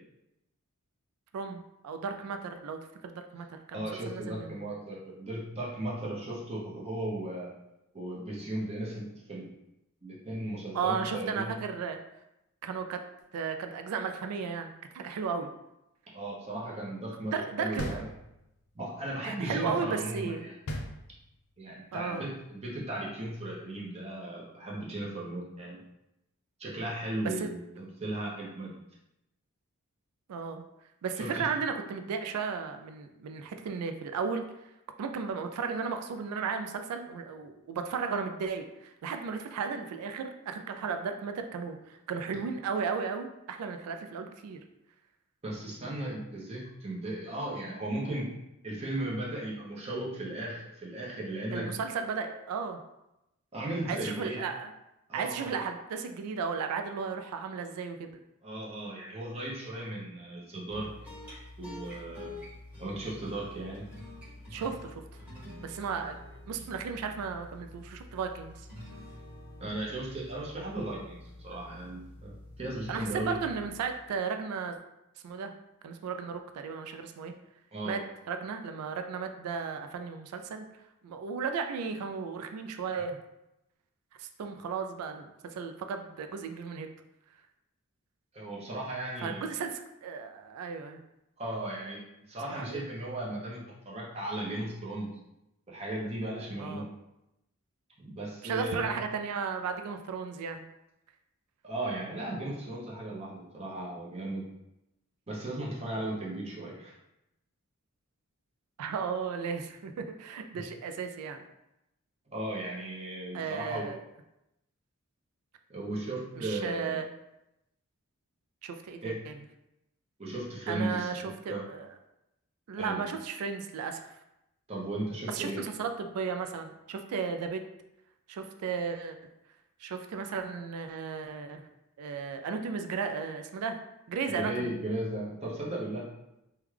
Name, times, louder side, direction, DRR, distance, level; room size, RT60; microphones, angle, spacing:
voice 1, 1.3-4.7 10.7-12.0 12.6-13.0 13.3-14.7 14.9-15.5 17.3-18.0 19.2-20.4 21.9-22.3 27.2-27.5 30.3-30.6 31.0-34.4 35.0-44.6 51.5-52.8 53.9-54.7 55.1-58.1 64.5-64.9 65.6-66.2 66.5-68.7 72.9-74.8 75.2-75.5 75.8-77.3 77.9-78.0 78.3-80.7 81.0-83.2 84.2-86.9 89.2-91.0 92.5-92.9 96.6-96.9 98.4-100.6 108.8-111.4 113.3-114.0 116.4-117.0 118.6-119.3 120.7-121.9 122.7-124.2 125.3-127.6 128.3-129.2 129.8-131.6 132.0-133.8 134.1-134.7, right 5 dB, 85° right, 7 dB, 0.3 m, -35 dB
voice 2, 3.7-7.5 7.9-9.5 10.0-11.5 16.1-17.3 17.6-18.1 18.7-20.5 21.6-25.8 26.6-28.7 31.2-31.5 45.4-48.3 48.6-51.8 53.5-54.4 55.1-55.6 58.4-60.9 61.6-62.3 62.8-63.9 69.6-71.2 71.4-73.4 77.7-78.0 88.3-89.5 91.4-92.0 92.3-95.1 95.7-96.8 98.0-99.0 101.6-104.4 105.3-106.9 112.3-113.9 115.7-117.0 119.0-119.2 120.2-121.1 121.5-121.6 122.8-123.0 124.7-125.6 134.3-136.1, right 1 dB, 30° right, -5 dB, 0.8 m, -36 dB
sound 1, 17.8-18.7 20.7-21.6, equal, 80° left, 0.5 m, -38 dB
sound 2, 60.7-74.3, left 1 dB, 10° right, 1.4 m, -48 dB
3.4 x 2.3 x 3.2 m, 0.88 s
head